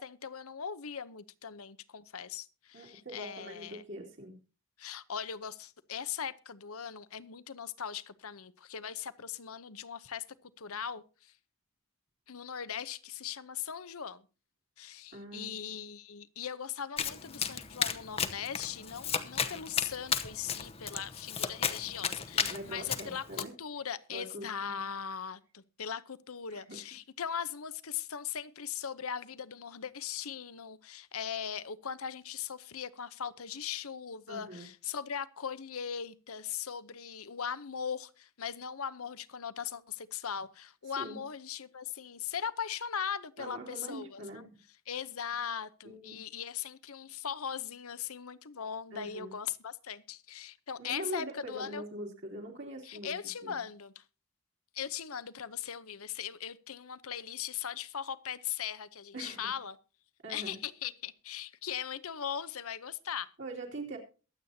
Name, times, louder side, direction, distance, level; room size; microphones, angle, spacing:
voice 1, 0.0-3.8 4.8-11.3 12.3-14.3 14.8-44.2 44.9-51.8 52.8-54.0 54.7-59.8 60.3-63.3, left 8 dB, 80° left, 0.9 m, -39 dB
voice 2, 2.7-4.4 15.1-15.5 22.3-23.5 24.1-24.7 26.5-26.8 34.3-34.7 41.0-41.2 43.4-44.5 45.8-46.2 48.9-49.3 50.8-53.1 53.4-53.6 59.1-59.5 60.2-60.6 63.4-64.0, right 1 dB, 55° right, 2.8 m, -43 dB
Domestic sounds home sounds, 17.0-23.4, left 7 dB, 25° left, 0.8 m, -34 dB
22.5 x 8.2 x 2.8 m
head